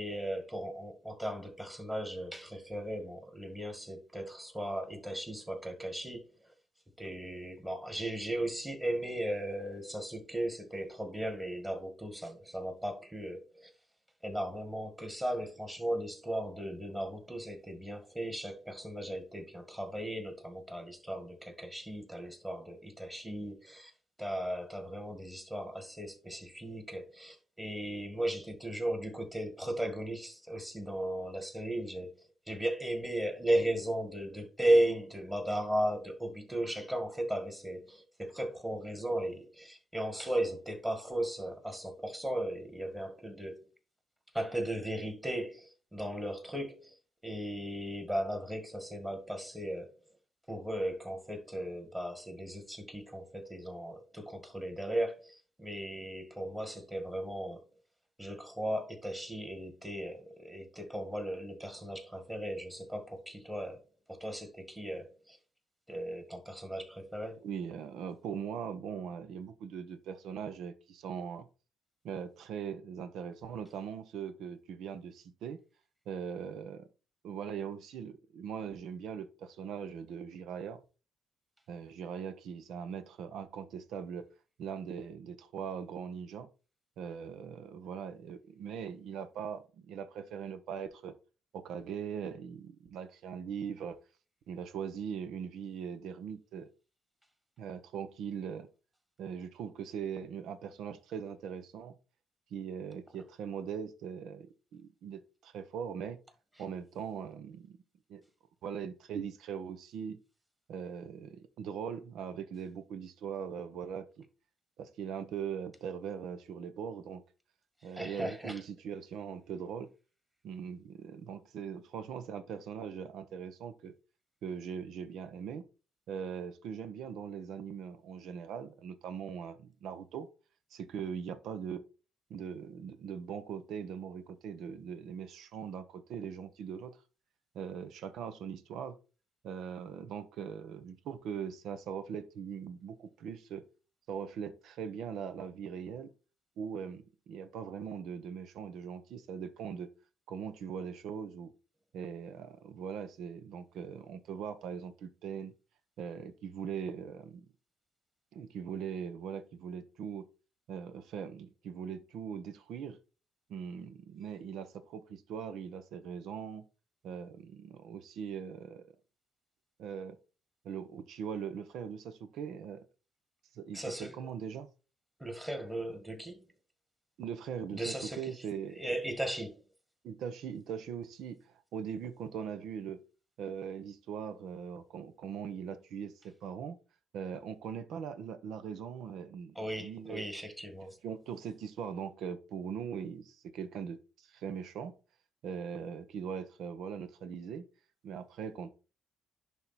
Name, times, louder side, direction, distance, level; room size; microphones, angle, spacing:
voice 1, 0.0-6.5 7.0-13.7 14.2-23.9 24.2-43.6 44.3-47.0 47.2-49.9 50.5-57.6 58.2-63.8 64.1-65.4 65.9-67.5 117.9-118.6 173.7-174.2 175.2-176.4 177.7-178.3 178.7-179.6 189.6-191.0, right 1 dB, 10° right, 1.8 m, -36 dB
voice 2, 67.4-71.5 72.0-75.6 76.1-76.9 77.2-80.8 81.7-84.3 84.6-86.5 87.0-91.1 91.5-94.0 94.5-96.7 97.6-98.7 99.2-101.9 102.5-106.2 106.6-107.8 108.1-108.2 108.6-110.2 110.7-114.2 114.8-117.2 117.8-119.9 120.4-123.9 124.4-125.6 126.1-130.3 130.7-131.8 132.3-137.0 137.5-139.0 139.4-143.6 144.1-146.1 146.6-149.9 150.3-151.5 151.9-155.5 156.0-157.5 158.3-160.3 160.7-163.0 163.5-166.6 167.0-168.9 169.8-170.2 170.6-172.8 173.5-174.7 177.2-178.8 180.0-183.0 183.4-186.8 187.1-190.3 191.0-194.9 195.4-197.7 198.0-198.7, right 7 dB, 80° right, 1.0 m, -41 dB
10.5 x 3.7 x 4.2 m
cardioid pair, 125°, 0 cm